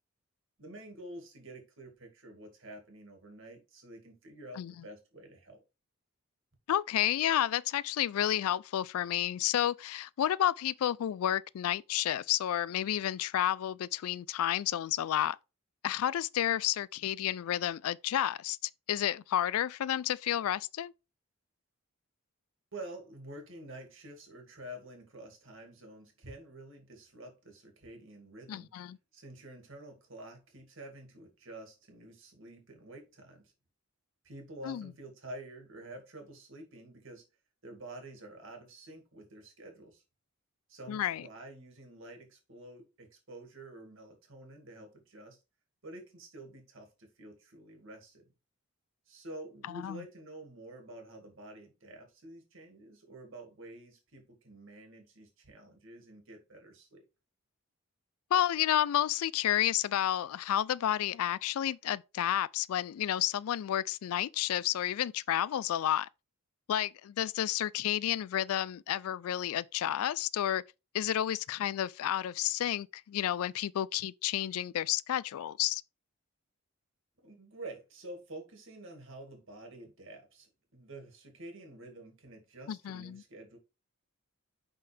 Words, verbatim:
The main goal is to get a clear picture of what's happening overnight so they can figure out the Mhm. best way to help. Okay, yeah, that's actually really helpful for me. So, what about people who work night shifts or maybe even travel between time zones a lot? How does their circadian rhythm adjust? Is it harder for them to feel rested? Well, working night shifts or traveling across time zones can really disrupt the circadian rhythm Hmm. since your internal clock keeps having to adjust to new sleep and wake times. People often feel tired or have trouble sleeping because their bodies are out of sync with their schedules. Some Right. try using light explo- exposure or melatonin to help adjust, but it can still be tough to feel truly rested. So, would you Oh. like to know more about how the body adapts to these changes or about ways people can manage these challenges and get better sleep? Well, you know, I'm mostly curious about how the body actually adapts when, you know, someone works night shifts or even travels a lot. Like, does the circadian rhythm ever really adjust, or is it always kind of out of sync, you know, when people keep changing their schedules? Great. So, focusing on how the body adapts, the circadian rhythm can adjust to new Hmm. schedules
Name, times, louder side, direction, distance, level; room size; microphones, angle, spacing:
voice 1, 0.6-5.6 22.7-28.7 29.1-33.5 34.2-37.2 37.6-40.0 40.7-45.4 45.8-48.3 49.1-57.0 77.2-83.6, right 1 dB, 60° right, 2.1 m, -49 dB
voice 2, 6.7-15.4 15.8-18.6 18.9-20.9 28.5-29.0 34.6-34.9 40.9-41.2 49.7-50.0 58.3-66.1 66.7-70.6 70.9-75.8 82.7-83.2, left 11 dB, 75° left, 0.3 m, -31 dB
5.6 x 5.4 x 3.3 m
head